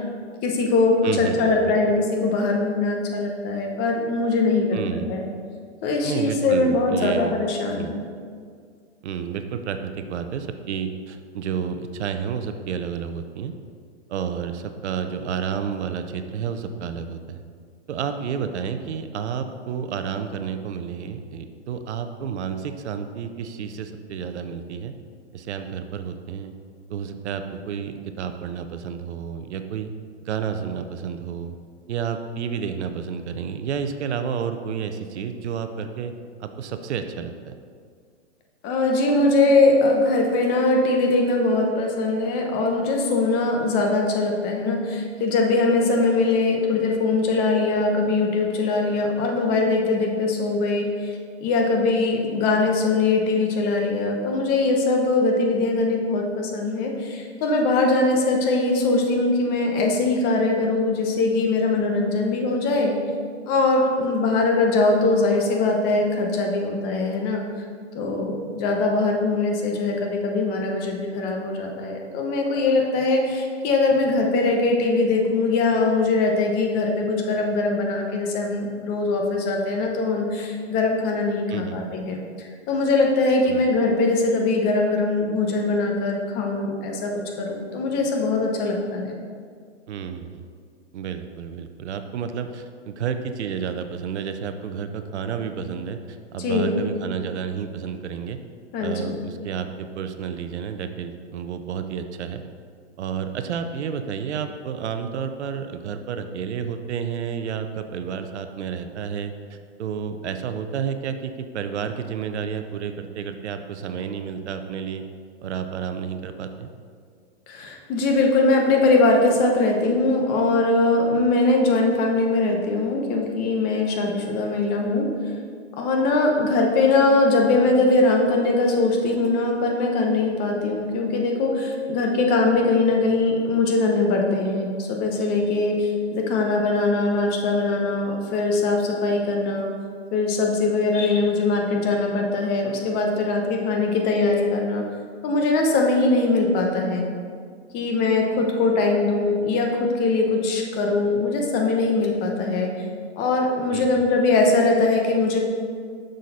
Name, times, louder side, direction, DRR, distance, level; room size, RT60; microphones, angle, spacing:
voice 1, 0.4-5.2 5.8-8.0 38.6-51.1 51.4-62.9 63.5-67.4 67.9-87.1 87.4-89.2 96.4-96.7 98.7-99.1 117.5-125.1 125.8-139.7 140.1-144.8 145.2-147.0 147.7-152.7 153.2-155.4, left 3 dB, 25° left, 1 dB, 0.9 m, -21 dB
voice 2, 1.0-1.7 4.7-5.2 6.0-7.3 7.7-7.9 9.0-13.5 14.1-17.4 17.9-24.9 25.3-26.5 26.9-29.9 30.2-31.6 31.9-36.1 36.4-37.5 81.5-81.8 83.4-83.6 89.9-90.4 90.9-98.4 98.8-102.4 103.0-115.0 115.4-116.7 153.7-154.0, right 7 dB, 70° right, 8 dB, 0.7 m, -30 dB
6.4 x 6.4 x 4.1 m, 2.1 s
hypercardioid pair, 140°, 36 cm